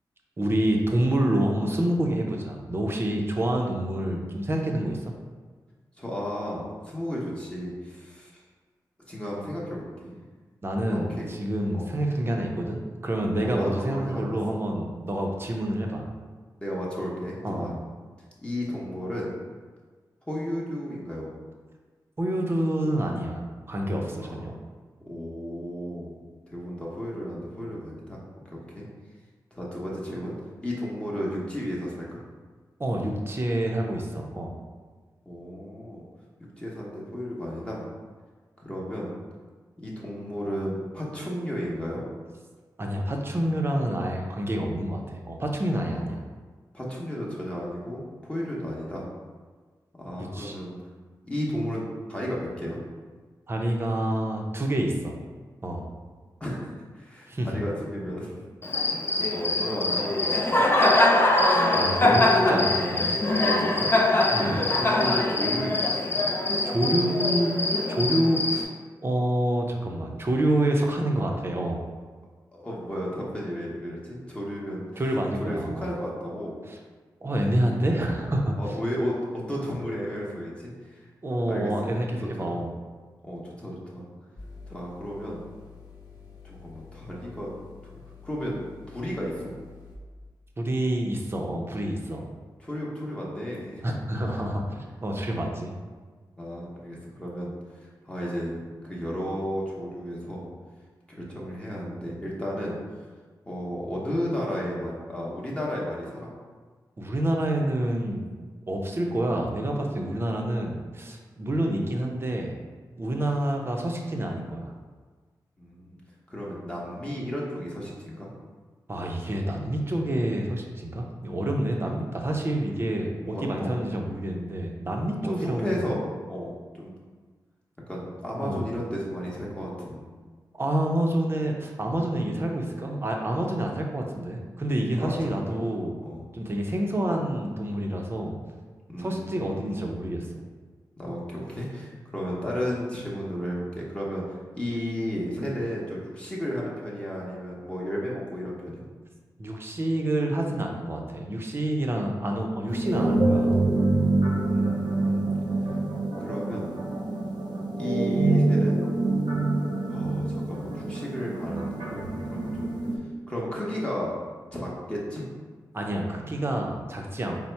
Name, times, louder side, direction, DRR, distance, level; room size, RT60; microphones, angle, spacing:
voice 1, 0.4-5.1 10.6-16.1 17.4-17.7 22.2-24.6 32.8-34.5 42.8-46.2 50.2-50.6 53.5-55.2 55.6-55.9 57.3-57.5 61.5-63.1 64.3-64.6 66.6-67.5 67.9-68.7 69.0-71.8 75.0-75.9 76.7-76.8 77.2-78.6 81.2-82.7 90.6-92.3 93.8-95.7 107.0-108.3 108.7-112.5 113.0-114.7 118.9-126.0 128.4-128.6 130.6-135.9 136.3-138.4 139.0-140.4 149.4-153.7 165.7-167.3, right 1 dB, 30° right, 1 dB, 0.6 m, -28 dB
voice 2, 6.0-8.3 9.1-10.2 10.9-11.3 11.7-11.8 13.4-14.4 16.6-17.7 18.4-19.3 20.3-21.3 24.2-24.4 25.1-26.2 26.5-28.2 28.5-28.9 29.5-30.3 30.6-32.2 35.2-36.0 36.6-37.8 38.6-39.1 39.8-42.0 45.9-46.0 46.7-49.0 49.9-50.8 51.2-52.8 56.4-58.5 58.8-60.6 62.9-63.9 64.4-65.9 72.5-75.0 75.4-76.6 78.6-81.0 81.4-82.0 82.4-82.5 83.2-84.1 84.7-85.4 86.4-87.5 88.2-88.6 88.9-89.5 92.6-93.8 96.4-97.5 98.1-100.5 101.1-102.8 103.4-106.3 115.6-116.0 116.3-118.3 123.2-123.8 125.2-126.9 127.9-130.1 135.0-135.6 136.0-136.3 138.9-139.9 141.0-144.2 144.5-148.8 154.5-155.3 156.2-156.7 157.7-158.9 159.9-162.8 163.3-164.1 164.5-165.2, equal, 15° left, -5 dB, 0.8 m, -33 dB
Cricket, 58.6-68.6, left 2 dB, 30° left, 0.4 m, -23 dB
sound 1, 84.4-90.0, left 5 dB, 70° left, 0.8 m, -48 dB
sound 2, 152.7-163.0, right 2 dB, 75° right, 0.7 m, -26 dB
4.1 x 2.0 x 4.4 m, 1.4 s
wide cardioid pair, 85°, 7 cm